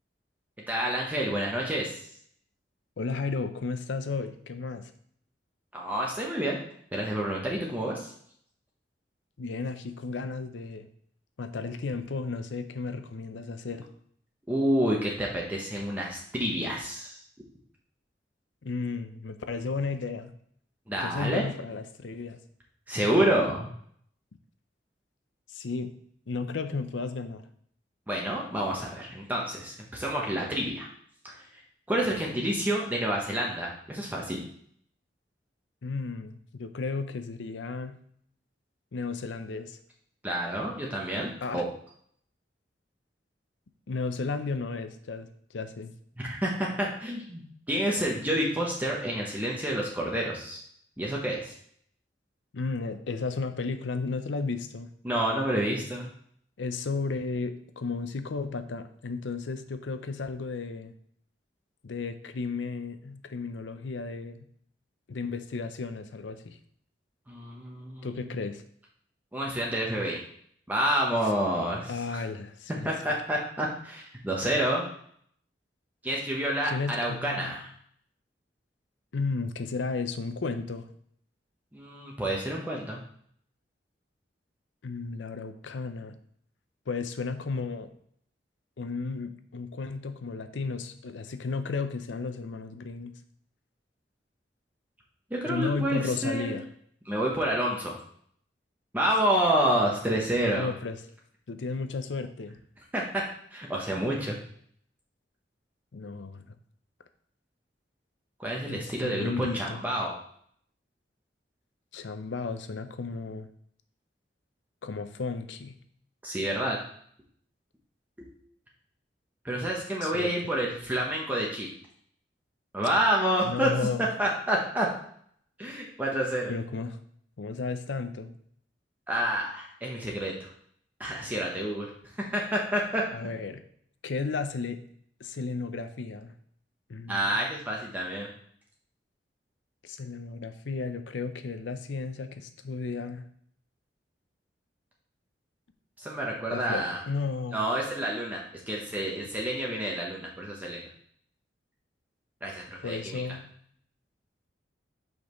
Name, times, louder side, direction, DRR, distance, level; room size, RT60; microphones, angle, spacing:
voice 1, 0.7-2.0 5.7-6.6 6.9-8.1 14.5-17.2 20.9-21.4 22.9-23.7 28.1-30.9 31.2-31.4 31.9-34.4 40.2-41.7 46.2-47.4 47.7-50.6 51.0-51.5 55.0-56.1 67.3-68.1 69.3-70.2 70.7-72.2 72.8-74.9 76.0-77.7 81.7-83.0 95.3-96.6 97.1-98.0 98.9-100.7 102.9-103.2 103.5-104.3 108.4-110.2 116.2-116.8 118.2-118.3 119.4-121.7 122.7-123.7 124.2-124.9 125.6-126.5 129.1-130.5 131.0-131.9 132.2-133.0 137.1-138.3 146.0-147.0 147.5-150.9 152.4-153.2, right 1 dB, 10° right, -3 dB, 0.9 m, -29 dB
voice 2, 3.0-4.9 9.4-10.9 11.4-13.9 18.6-20.3 21.0-22.4 25.5-25.9 26.3-27.4 35.8-38.0 38.9-39.8 41.4-41.6 43.9-45.3 45.5-45.9 52.5-54.9 56.6-60.9 61.8-64.5 65.1-66.6 68.0-68.6 71.9-72.9 76.6-77.6 79.1-80.9 84.8-86.2 86.9-87.9 88.8-93.2 95.5-96.6 100.5-101.0 101.5-102.6 105.9-106.5 108.7-109.8 111.9-113.5 114.8-115.8 120.0-120.3 123.4-124.0 126.5-127.0 127.4-128.3 133.1-133.6 134.0-134.8 135.2-136.3 136.9-137.4 139.8-143.3 146.5-147.6 152.8-153.5, left 4 dB, 90° left, 10 dB, 0.6 m, -34 dB
6.3 x 5.3 x 3.1 m, 0.63 s
head